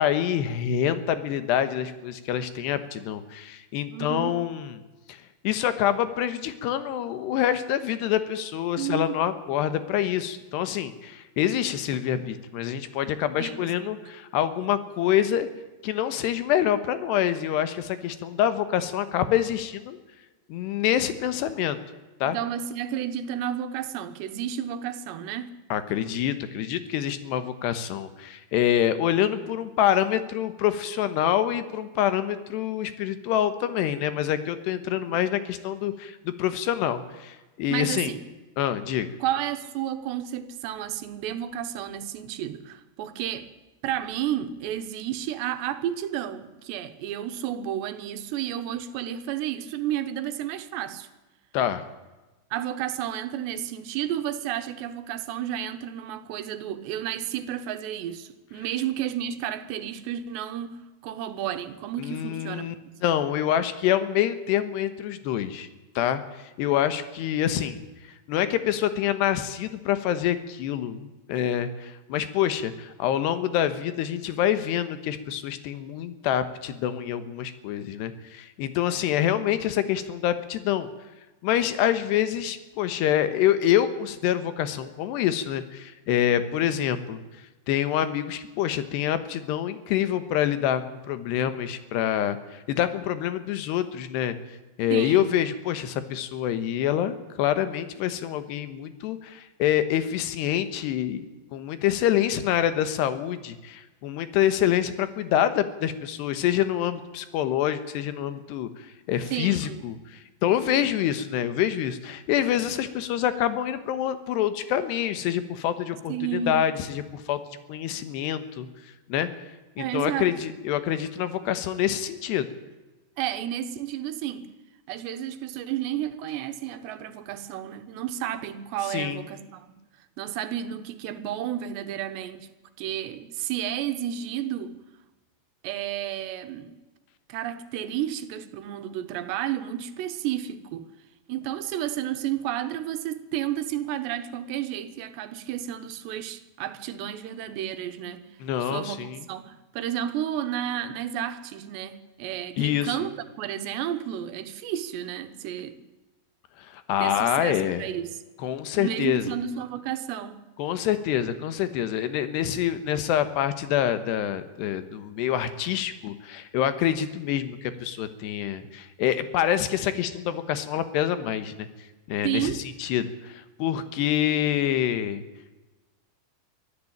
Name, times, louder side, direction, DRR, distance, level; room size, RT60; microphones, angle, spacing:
voice 1, 0.0-4.8 5.1-15.5 15.8-20.0 20.5-21.8 22.2-22.4 25.7-38.1 38.6-39.2 51.5-51.8 62.0-62.7 63.0-65.7 66.0-67.8 68.3-80.9 81.4-87.2 87.7-94.4 94.8-101.3 101.5-117.4 117.7-118.7 119.1-119.3 119.8-122.5 128.9-129.2 148.4-149.2 152.6-153.0 156.6-157.8 158.4-159.3 160.6-171.7 172.1-172.5 172.8-175.2, left 11 dB, 85° left, 12 dB, 3.3 m, -26 dB
voice 2, 3.9-4.3 8.8-9.2 13.4-13.9 22.3-25.5 35.1-35.3 37.7-38.2 39.2-43.5 43.8-51.1 52.5-62.9 94.9-95.3 109.3-109.9 110.7-110.9 116.1-116.6 119.8-120.3 123.2-124.5 124.9-129.8 130.2-132.5 132.8-134.7 135.6-136.8 137.3-140.9 141.3-148.2 148.6-149.0 149.3-153.1 153.4-155.8 157.0-158.1 158.8-160.4 172.2-172.6, right 11 dB, 90° right, 9 dB, 3.3 m, -31 dB
23.5 x 14.0 x 8.8 m, 1.2 s
omnidirectional pair, 4.8 m